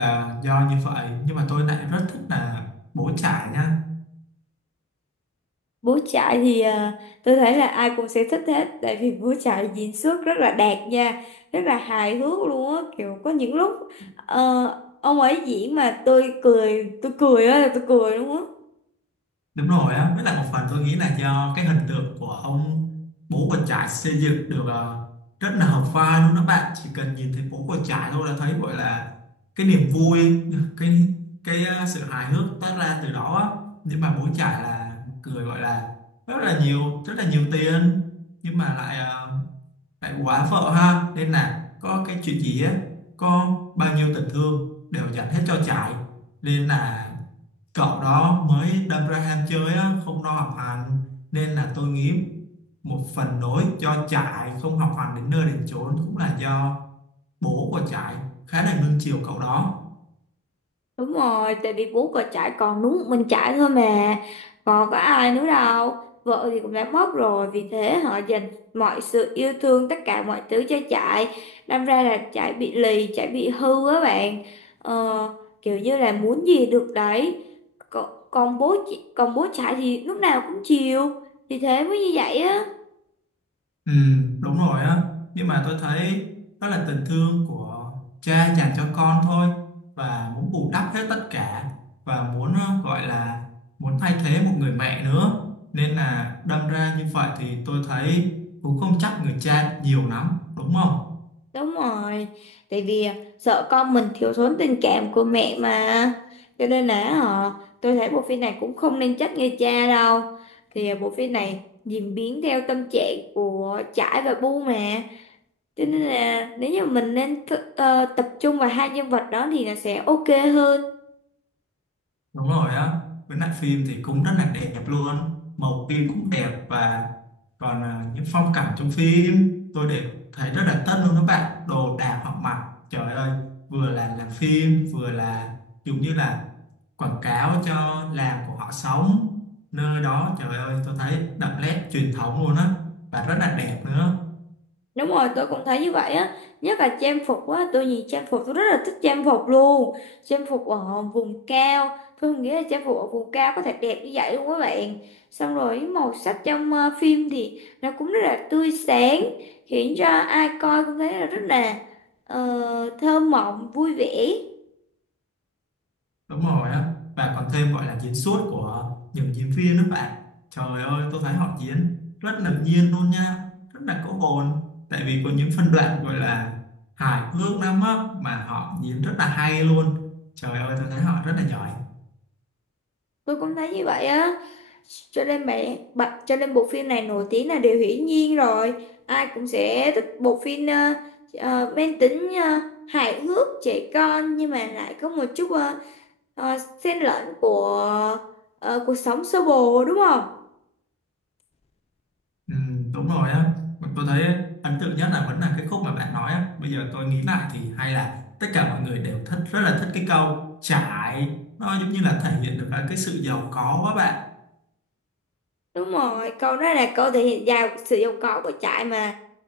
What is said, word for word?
là do như vậy, nhưng mà tôi lại rất thích là bún chả nha. Bún chả thì à, tôi thấy là ai cũng sẽ thích hết, tại vì bún chả diễn xuất rất là đạt nha, rất là hài hước luôn á, kiểu có những lúc ờ, ông ấy diễn mà tôi cười tôi cười á, tôi cười luôn á. Đúng rồi á, với lại một phần tôi nghĩ là do cái hình tượng của ông bố của trải xây dựng được ờ, rất là hợp vai luôn đó bạn. Chỉ cần nhìn thấy bố của trải thôi là thấy gọi là cái niềm vui, cái cái ờ, sự hài hước toát ra từ đó á. Nhưng mà bố trải là cười gọi là rất là nhiều rất là nhiều tiền, nhưng mà lại ờ, lại quá vợ ha, nên là có cái chuyện gì á, có bao nhiêu tình thương đều dành hết cho trải, nên là cậu đó mới đâm ra ham chơi á, không lo học hành. Nên là tôi nghĩ một phần nỗi cho Trải không học hành đến nơi đến chốn cũng là do bố của Trải khá là nuông chiều cậu đó. Đúng rồi, tại vì bố của trải còn đúng một mình trải thôi mà, còn có ai nữa đâu. Vợ thì cũng đã mất rồi, vì thế họ dành mọi sự yêu thương, tất cả mọi thứ cho trải. Đâm ra là trải bị lì, trải bị hư á bạn. ờ, Kiểu như là muốn gì được đấy. Còn, còn bố chị còn bố trải thì lúc nào cũng chiều, thì thế mới như vậy á. Ừ, đúng rồi á, nhưng mà tôi thấy đó là tình thương của cha dành cho con thôi, và muốn bù đắp hết tất cả, và muốn ờ, gọi là muốn thay thế một người mẹ nữa, nên là đâm ra như vậy thì tôi thấy cũng không chắc người cha nhiều lắm, đúng không? Đúng rồi, tại vì sợ con mình thiếu thốn tình cảm của mẹ mà. Cho nên là họ tôi thấy bộ phim này cũng không nên trách người cha đâu. Thì bộ phim này diễn biến theo tâm trạng của Trải và Bu mà. Cho nên là nếu như mình nên th- ờ, tập trung vào hai nhân vật đó thì nó sẽ ok hơn. Đúng rồi á, với lại phim thì cũng rất là đẹp luôn, màu phim cũng đẹp, và còn à, những phong cảnh trong phim tôi đều thấy rất là tất luôn đó bạn. Đồ đạc họ mặc, trời ơi, vừa là làm phim vừa là giống như là quảng cáo cho làng của họ sống nơi đó, trời ơi tôi thấy đậm nét truyền thống luôn á, và rất là đẹp nữa. Đúng rồi, tôi cũng thấy như vậy á. Nhất là trang phục á, tôi nhìn trang phục tôi rất là thích trang phục luôn. Trang phục ở vùng cao, tôi không nghĩ là trang phục ở vùng cao có thể đẹp như vậy luôn các bạn. Xong rồi cái màu sắc trong ờ, phim thì nó cũng rất là tươi sáng, khiến cho ai coi cũng thấy là rất là ờ, thơ mộng, vui vẻ. Đúng rồi á, và còn thêm gọi là diễn xuất của những diễn viên đó bạn. Trời ơi, tôi thấy họ diễn rất là nhiên luôn nha, rất là có hồn. Tại vì có những phân đoạn gọi là hài hước lắm á, mà họ diễn rất là hay luôn. Trời ơi, tôi thấy họ rất là giỏi. Tôi cũng thấy như vậy á. Cho nên bạn bạn- cho nên bộ phim này nổi tiếng là điều hiển nhiên rồi. Ai cũng sẽ thích bộ phim ờ, ờ, mang tính ờ, hài hước trẻ con, nhưng mà lại có một chút ờ, ờ, xen lẫn của ờ, cuộc sống xô bồ, đúng không? Ừ, đúng rồi á. Tôi thấy ấn tượng nhất là vẫn là cái khúc mà bạn nói á. Bây giờ tôi nghĩ lại thì hay là tất cả mọi người đều thích rất là thích cái câu trải, nó giống như là thể hiện được cái sự giàu có quá bạn. Đúng rồi, câu đó là câu thể hiện giàu sự giàu có của trại mà.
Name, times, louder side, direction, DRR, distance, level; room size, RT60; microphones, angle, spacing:
voice 1, 0.0-2.6 2.9-3.8 19.5-22.9 23.3-25.0 25.4-29.1 29.6-31.1 31.4-33.6 33.8-35.9 36.3-38.0 38.4-39.4 40.0-41.6 41.8-42.8 43.2-44.6 44.9-46.0 46.4-47.2 47.7-51.0 51.3-52.3 52.8-56.8 57.4-59.8 83.9-85.1 85.3-86.3 86.6-88.0 88.2-89.6 90.0-91.7 92.1-93.4 93.8-95.4 95.7-98.3 98.6-101.0 122.3-123.0 123.3-125.3 125.6-127.1 127.6-133.4 133.7-135.5 135.8-136.4 137.0-139.3 139.7-142.8 143.1-144.2 166.3-170.1 170.5-171.9 172.2-173.5 173.7-174.6 174.9-176.5 177.0-180.0 180.4-181.8 202.5-203.5 203.8-214.2, left 1 dB, 80° left, 6 dB, 1.6 m, -22 dB
voice 2, 5.8-18.5 61.0-66.0 66.3-75.4 75.6-77.4 77.9-81.2 81.5-82.7 101.5-103.2 103.4-106.2 106.6-107.6 107.8-111.6 111.9-115.2 115.8-120.9 145.0-155.0 155.4-161.8 162.3-164.4 183.3-184.6 184.9-188.8 189.1-191.0 191.3-196.0 196.4-198.2 198.6-200.3 215.8-219.1, left 4 dB, 30° left, 11 dB, 0.3 m, -21 dB
12.0 x 4.9 x 5.6 m, 0.75 s
head